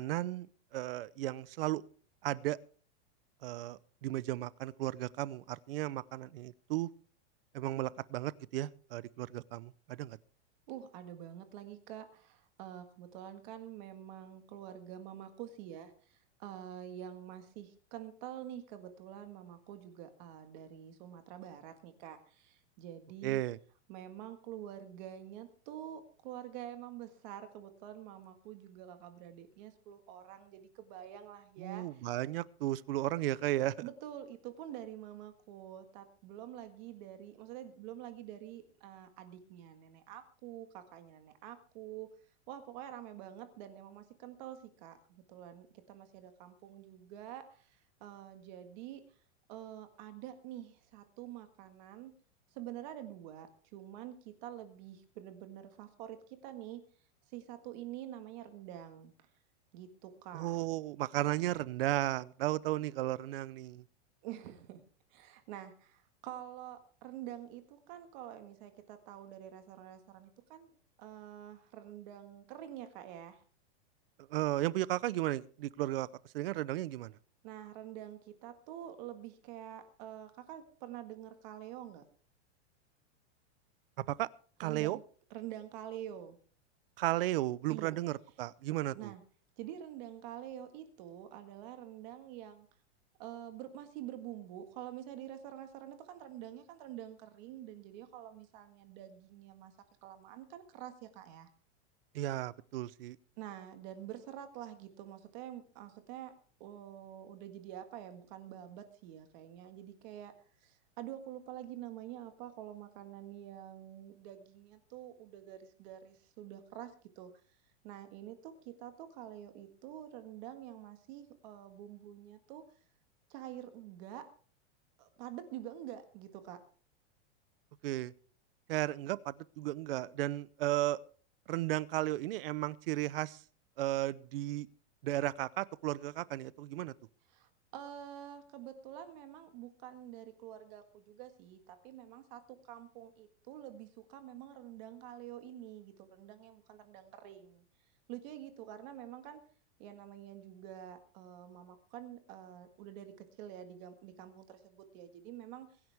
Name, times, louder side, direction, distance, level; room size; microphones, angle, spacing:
voice 1, 0.0-1.8 2.2-2.6 3.4-6.9 7.5-10.2 23.2-23.6 31.6-33.7 60.3-63.8 74.3-76.1 76.3-77.1 84.1-84.3 84.6-85.0 87.0-89.1 102.1-103.2 127.8-128.1 128.7-131.0 131.5-133.4 133.8-134.7 135.0-136.9, right 15 dB, 55° right, 0.7 m, -34 dB
voice 2, 10.7-23.4 23.9-32.1 33.8-42.1 42.5-49.0 49.5-52.1 52.5-56.8 57.3-59.1 59.7-60.6 61.6-61.7 64.2-64.8 65.1-70.7 71.0-73.4 77.4-82.0 84.6-85.0 85.3-86.4 87.7-88.0 88.9-89.2 89.6-92.7 93.2-99.7 100.0-101.5 103.4-106.3 106.6-110.3 110.6-117.3 117.8-122.6 123.3-124.3 125.0-126.6 137.3-147.6 148.1-149.4 149.8-155.8, right 11 dB, 40° right, 1.7 m, -47 dB
22.5 x 11.0 x 3.5 m
supercardioid pair, 170°, 34 cm